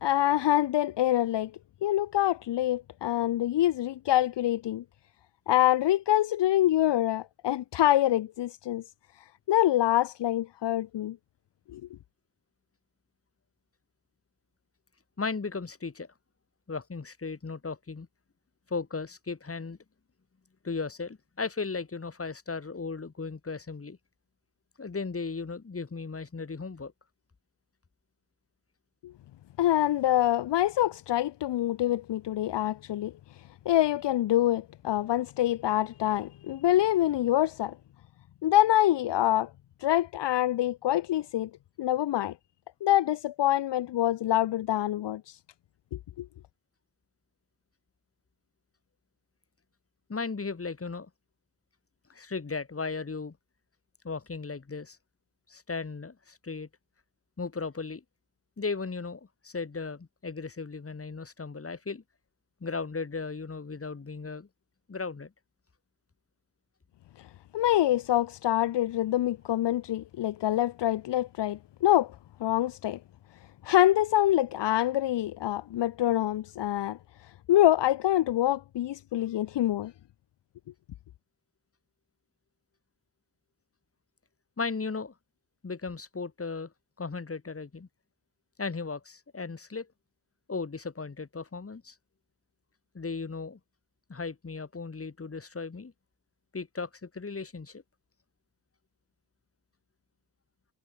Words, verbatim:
Uh, and then error like you look at left and he's recalculating and reconsidering your uh, entire existence. The last line hurt me. Mind becomes teacher. Walking straight, no talking, focus, keep hand to yourself. I feel like, you know, five star old going to assembly. Then they, you know, give me imaginary homework. And uh, my socks tried to motivate me today actually. Yeah, you can do it uh, one step at a time. Believe in yourself. Then I uh, tripped and they quietly said, never mind. The disappointment was louder than words. Mine behave like, you know, strict that. Why are you walking like this? Stand straight, move properly. They even, you know, said uh, aggressively when I, you know, stumble. I feel grounded, uh, you know, without being uh, grounded. My socks started rhythmic commentary like a left, right, left, right. Nope, wrong step. And they sound like angry uh, metronomes. And bro, I can't walk peacefully anymore. Mine, you know, becomes sport uh, commentator again. And he walks and slip. Oh, disappointed performance. They, you know, hype me up only to destroy me. Peak toxic relationship.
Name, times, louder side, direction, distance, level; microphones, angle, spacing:
voice 1, 0.0-1.5 1.8-4.8 5.5-8.8 9.5-11.2 11.7-11.8 29.0-29.1 29.6-33.1 33.7-37.8 38.4-39.5 39.8-41.5 41.8-42.3 42.8-45.4 45.9-46.3 67.2-67.3 67.5-72.1 72.4-73.0 73.6-79.9, left 13 dB, 70° left, 0.8 m, -25 dB
voice 2, 15.2-16.1 16.7-18.1 18.7-19.8 20.6-24.0 24.8-26.9 50.1-51.1 52.1-53.4 54.0-55.0 55.5-56.7 57.4-58.0 58.6-62.0 62.6-64.5 64.9-65.3 84.6-85.1 85.6-86.7 87.0-87.9 88.6-89.9 90.5-91.9 92.9-93.6 94.1-95.9 96.5-97.8, left 4 dB, 30° left, 6.0 m, -36 dB
wide cardioid pair, 115°, 43 cm